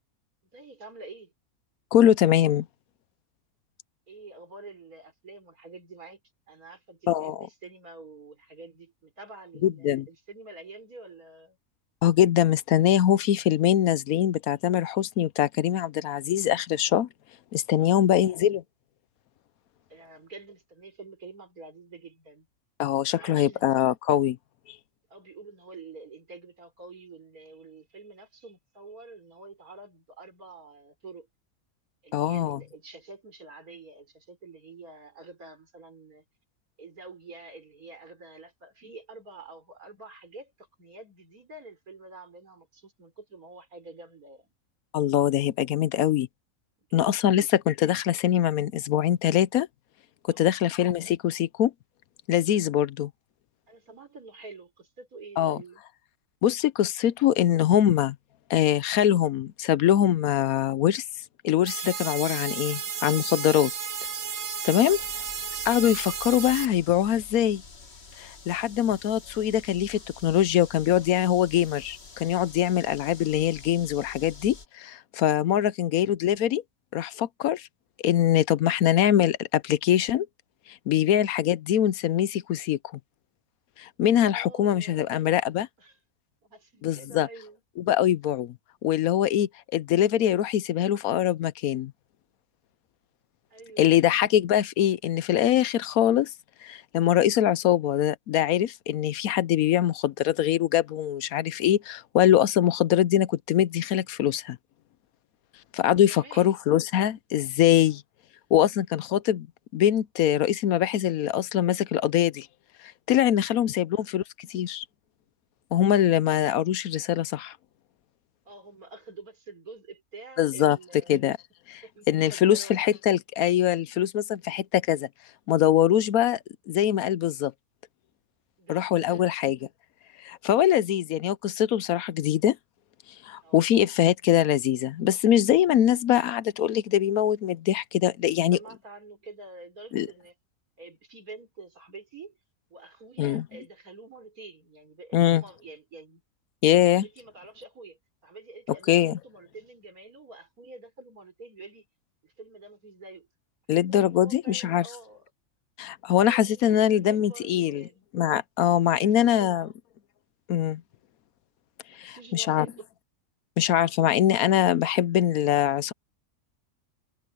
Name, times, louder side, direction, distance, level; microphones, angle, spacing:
voice 1, 0.5-1.3 4.1-6.2 6.5-11.6 17.8-18.1 19.9-22.5 23.1-23.7 25.1-31.3 32.0-36.2 36.8-44.5 46.9-47.5 50.3-50.6 53.7-55.8 64.8-65.1 68.5-68.8 84.3-85.3 85.8-86.0 86.4-87.6 93.5-94.1 106.1-106.5 107.8-108.0 113.5-113.8 118.4-121.3 121.8-122.8 128.6-129.3 133.4-133.7 138.3-140.3 140.8-142.4 142.7-146.2 146.7-151.9 152.2-153.3 153.7-155.2 156.0-158.0 158.7-159.8 161.9-162.9, right 3 dB, 80° right, 5.1 m, -47 dB
voice 2, 1.9-2.7 7.1-7.3 9.6-10.0 12.0-17.1 17.5-18.6 22.8-24.4 32.1-32.6 44.9-46.3 46.9-49.7 50.3-51.7 52.3-53.1 55.4-55.6 56.4-58.2 58.5-61.0 61.4-63.7 64.6-65.0 65.6-67.6 68.2-76.6 76.9-77.7 78.0-80.3 80.9-82.8 83.8-85.7 86.8-87.3 87.8-88.5 88.8-91.9 93.8-96.3 96.6-104.6 105.7-108.0 108.5-109.5 109.7-112.5 113.1-114.8 115.7-117.5 120.4-120.8 121.1-121.4 121.7-125.1 125.5-126.4 126.7-127.5 128.7-129.6 130.2-132.6 133.3-138.6 139.9-140.1 143.2-143.4 145.1-145.4 146.6-147.1 148.9-149.2 153.7-154.9 155.8-157.8 158.1-159.7 160.5-160.8 162.0-162.7 163.6-165.9, left 11 dB, 80° left, 1.1 m, -23 dB
sound 1, 61.7-66.7, right 7 dB, 65° right, 1.6 m, -33 dB
sound 2, 64.9-74.6, left 4 dB, 45° left, 2.0 m, -47 dB
omnidirectional pair, 1.5 m